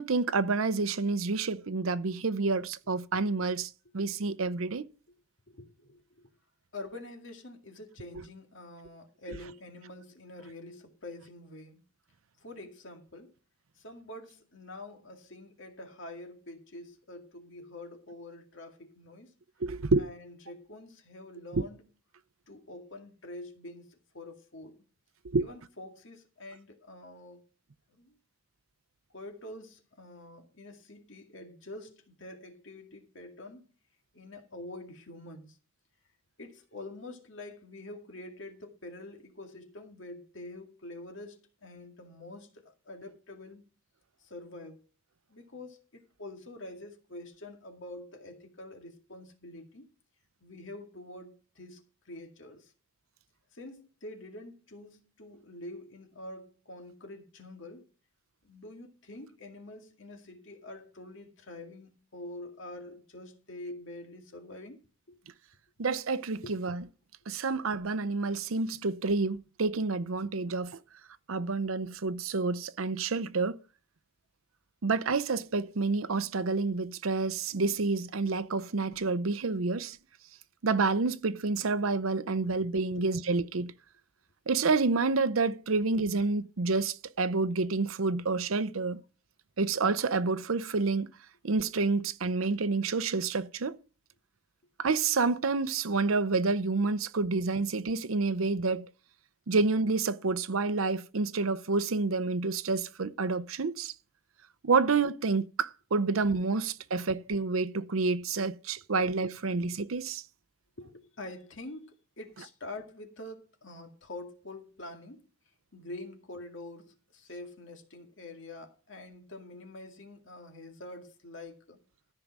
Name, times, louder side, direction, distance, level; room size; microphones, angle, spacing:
voice 1, 0.0-4.8 19.6-20.1 21.5-21.6 25.3-25.5 65.8-66.8 67.3-70.8 71.3-73.6 74.8-80.0 80.6-83.7 84.5-89.0 89.6-91.1 91.4-93.8 94.8-98.9 99.5-103.9 104.6-110.2, right 4 dB, 85° right, 0.7 m, -29 dB
voice 2, 5.5-6.3 6.7-11.8 12.4-13.3 13.8-19.3 20.0-21.9 22.5-24.9 25.4-27.4 27.9-28.2 29.1-33.6 34.1-35.6 36.4-43.7 44.2-44.9 45.3-49.9 50.4-52.7 53.5-57.9 58.4-64.8 65.1-65.2 66.4-66.5 82.5-83.1 109.0-109.1 110.8-115.3 115.7-121.8, left 2 dB, 70° left, 2.1 m, -46 dB
13.5 x 5.4 x 6.0 m
head